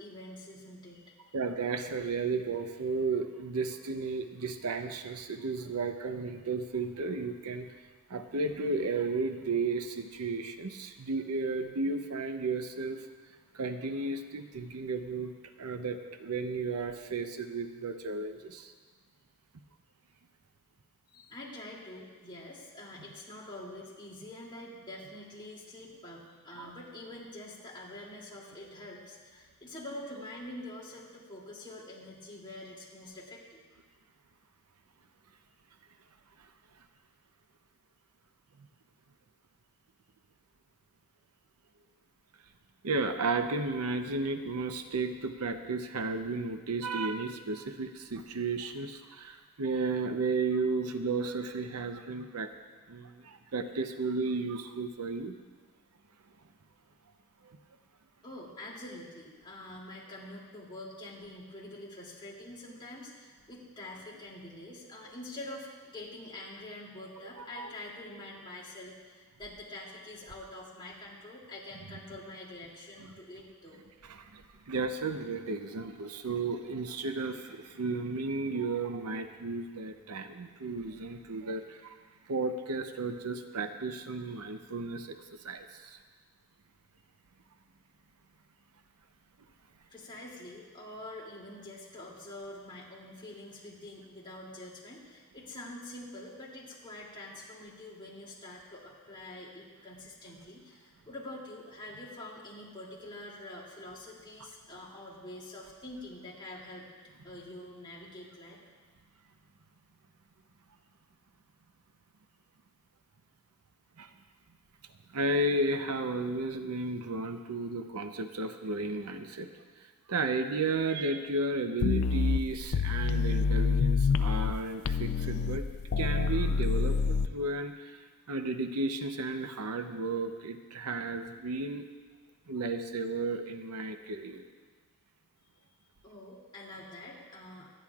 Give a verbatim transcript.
events, isn't it? Yeah, that's a really powerful destiny distinctions. It is like a mental filter you can apply to everyday situations. Do, uh, do you find yourself continuously thinking about uh, that when you are faced with the challenges? I try to, yes. Uh, it's not always easy, and I definitely slip up. Uh, but even just the awareness of it helps. It's about reminding yourself to focus your energy where it's most effective. Yeah, I can imagine it must take the practice. Have you noticed any specific situations where, where your philosophy has been prac- mm, practically useful for you? Oh, absolutely. Uh, my commute to work can be incredibly frustrating sometimes with traffic and delays. Uh, instead of getting angry and worked up, I try to remind myself that the traffic is out of my control. I can control my reaction to it though. That's a great example. So instead of filming, you might use that time to listen to that podcast or just practice some mindfulness exercise. Precisely, or even just to observe my own feelings within without judgment. It sounds simple, but it's quite transformative when you start to apply it consistently. What about you? Have you found any particular uh, philosophies uh, or ways of thinking that have helped uh, you navigate life? I have always been drawn to the concepts of growing mindset. The idea that your abilities and intelligence aren't fixed but can be developed through an uh, dedications and hard work. It has been lifesaver in my career. Oh, I love that. Uh,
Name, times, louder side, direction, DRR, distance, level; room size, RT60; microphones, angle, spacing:
voice 1, 0.0-1.3 21.1-33.6 58.2-73.8 89.9-106.9 107.2-108.6 135.6-135.7 136.0-137.7, left 1 dB, 20° left, -5 dB, 2.7 m, -46 dB
voice 2, 1.3-7.7 8.1-13.0 13.5-15.3 15.6-18.7 26.5-26.7 38.6-38.7 42.8-52.5 52.9-55.3 57.4-57.6 67.4-67.7 74.1-82.0 82.3-85.2 85.4-86.0 114.0-114.1 115.1-119.5 120.1-125.6 126.0-128.0 128.3-131.8 132.5-134.5, right 3 dB, 80° right, 7 dB, 0.7 m, -33 dB
sound 1, 121.8-124.5 124.8-127.3, left 5 dB, 70° left, 0.4 m, -27 dB
25.5 x 10.0 x 2.4 m, 1.5 s
head